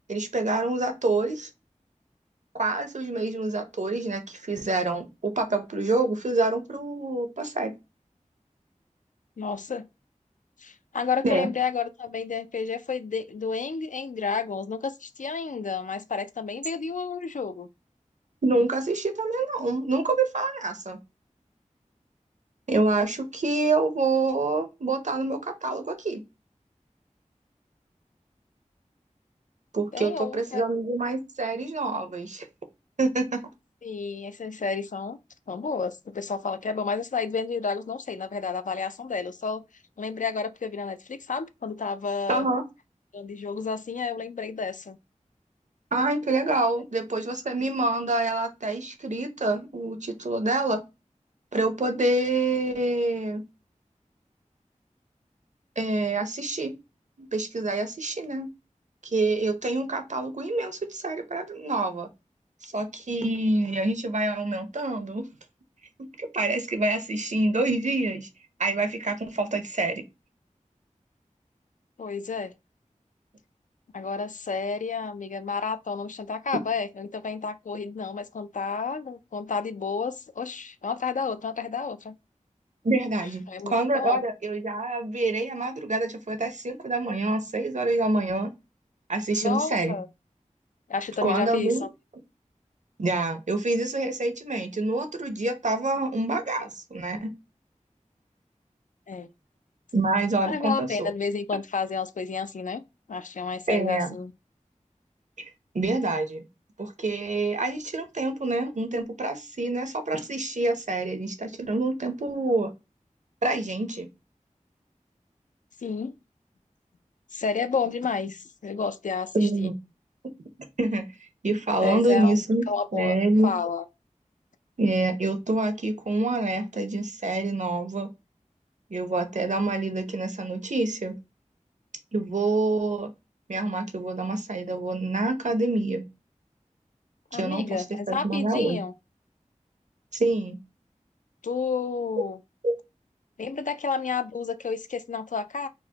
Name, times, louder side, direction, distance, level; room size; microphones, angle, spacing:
voice 1, 0.1-1.5 2.5-7.7 11.2-11.5 18.4-21.0 22.7-26.2 29.7-32.5 33.0-33.4 42.3-42.6 45.9-50.8 51.5-53.4 55.8-56.7 57.2-58.5 59.0-62.1 62.6-65.3 66.2-68.3 68.6-70.0 82.8-88.5 89.1-90.0 91.2-91.8 93.0-97.3 99.9-101.1 103.7-104.1 105.4-106.5 106.8-112.7 113.4-114.1 119.3-119.7 120.8-121.1 121.4-122.6 122.9-123.5 124.8-128.1 128.9-131.1 132.1-133.1 133.5-136.0 137.3-138.8 140.1-140.6 142.6-142.8, right 2 dB, 65° right, 0.7 m, -26 dB
voice 2, 9.4-9.9 10.6-17.7 29.9-30.7 33.8-35.2 35.5-39.6 40.0-42.5 43.1-45.0 72.0-72.5 73.9-82.1 83.5-84.2 89.4-90.1 90.9-91.9 99.1-99.3 100.5-102.8 103.1-104.3 115.8-116.1 117.3-119.7 121.8-123.2 123.4-123.8 137.3-138.9 141.4-142.4 143.4-145.7, left 5 dB, 75° left, 0.4 m, -31 dB
4.6 x 2.1 x 2.8 m
wide cardioid pair, 50°, 13 cm